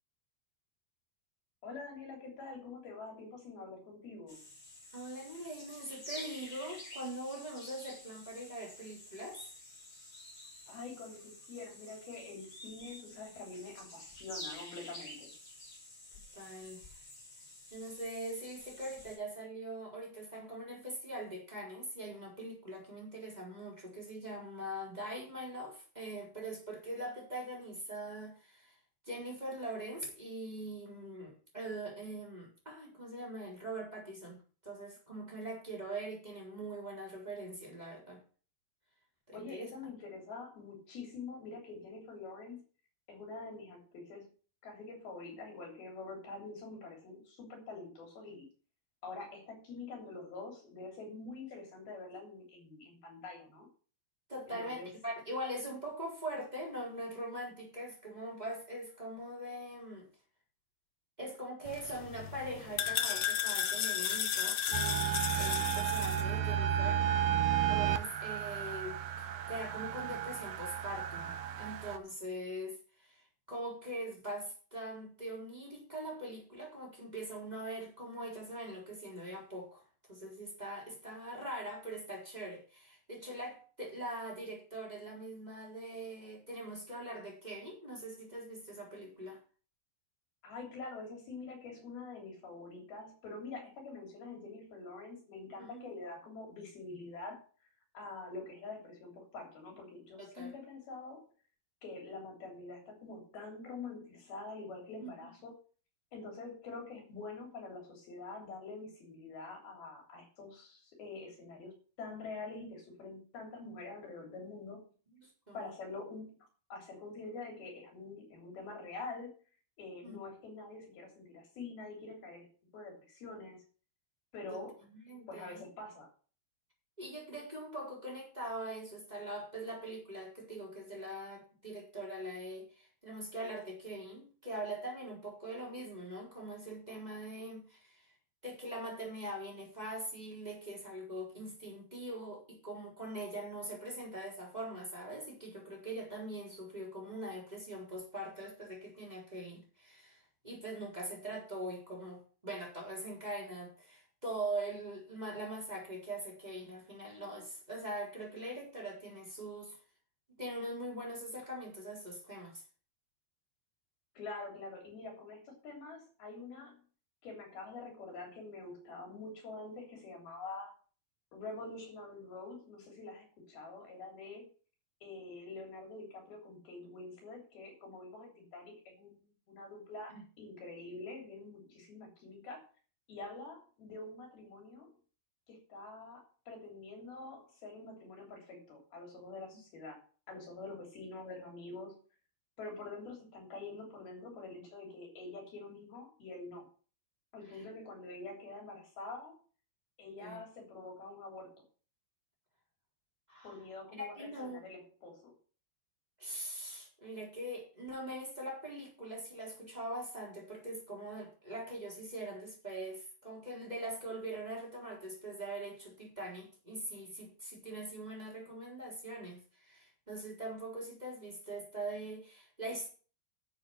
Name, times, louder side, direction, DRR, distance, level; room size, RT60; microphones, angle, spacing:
voice 1, 1.6-4.4 10.7-15.3 39.3-42.6 43.1-44.3 44.6-48.5 49.0-53.7 54.5-54.9 90.4-97.4 97.9-101.3 101.8-105.5 106.1-114.9 115.5-116.4 116.7-119.3 119.8-122.5 122.7-123.6 124.3-124.8 125.3-126.1 164.1-166.8 167.2-170.7 171.3-174.5 175.0-182.6 183.1-184.9 185.5-190.0 190.3-192.0 192.6-196.7 197.3-199.4 200.0-201.5 203.4-205.3, left 3 dB, 85° left, 2 dB, 5.1 m, -46 dB
sound 1, 4.3-19.2, left 1 dB, 30° left, 7.1 m, -50 dB
voice 2, 4.9-9.5 16.3-16.8 17.7-28.8 29.1-34.4 34.6-38.2 39.3-39.7 54.3-60.1 61.2-67.0 67.7-89.4 95.6-95.9 100.2-100.5 105.0-105.3 115.1-115.7 120.0-120.2 124.5-124.6 124.9-125.6 127.0-138.1 138.4-159.8 160.4-162.6 180.1-180.2 197.5-197.6 200.2-200.4 203.3-203.5 203.9-204.6 206.2-222.9, right 1 dB, 10° right, -3 dB, 4.1 m, -42 dB
sound 2, 61.7-66.2, left 9 dB, 70° left, 1.4 m, -34 dB
sound 3, 64.7-72.0, right 10 dB, 80° right, 2.7 m, -33 dB
11.5 x 7.4 x 6.1 m, 0.39 s
omnidirectional pair, 4.2 m